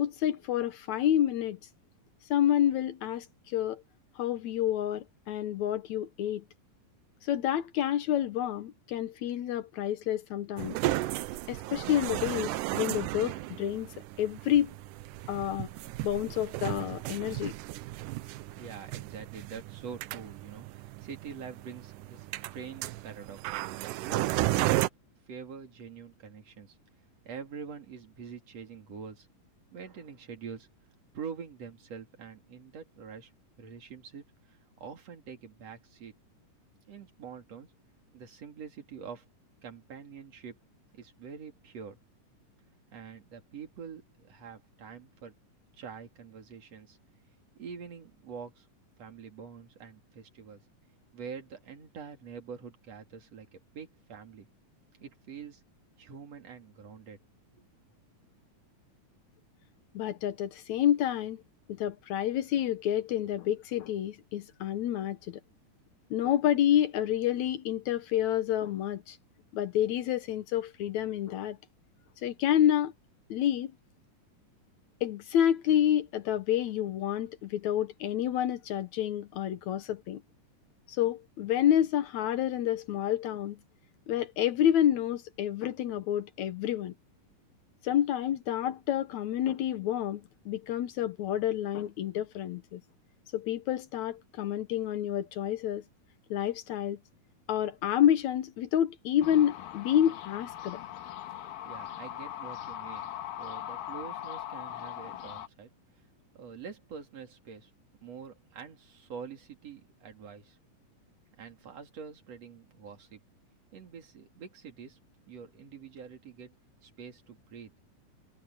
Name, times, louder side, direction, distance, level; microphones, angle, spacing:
voice 1, 0.0-1.6 2.3-3.8 4.2-6.4 7.2-10.8 11.5-14.7 15.3-15.7 16.0-17.5 59.9-61.4 61.7-65.4 66.1-69.2 69.5-71.6 72.2-72.9 73.3-73.7 75.0-80.2 80.9-83.6 84.1-86.9 87.8-92.8 93.3-95.8 96.3-97.0 97.5-100.8, left 11 dB, 70° left, 2.1 m, -29 dB
sound 1, 10.6-24.9, right 17 dB, 85° right, 2.2 m, -34 dB
voice 2, 18.5-23.5 24.0-24.9 25.3-26.8 27.3-29.3 29.7-30.7 31.1-33.3 33.6-36.2 36.9-37.7 38.1-39.3 39.6-40.6 40.9-42.0 42.9-45.4 45.8-47.0 47.6-48.7 49.0-50.6 51.1-54.5 55.0-55.6 56.0-57.2 57.5-57.6 101.6-103.1 103.4-105.8 106.3-107.7 108.0-110.6 111.4-113.2 113.7-115.0 115.3-116.6 116.8-117.7, right 6 dB, 50° right, 3.9 m, -45 dB
sound 2, 99.2-105.5, left 11 dB, 85° left, 2.9 m, -40 dB
omnidirectional pair, 3.8 m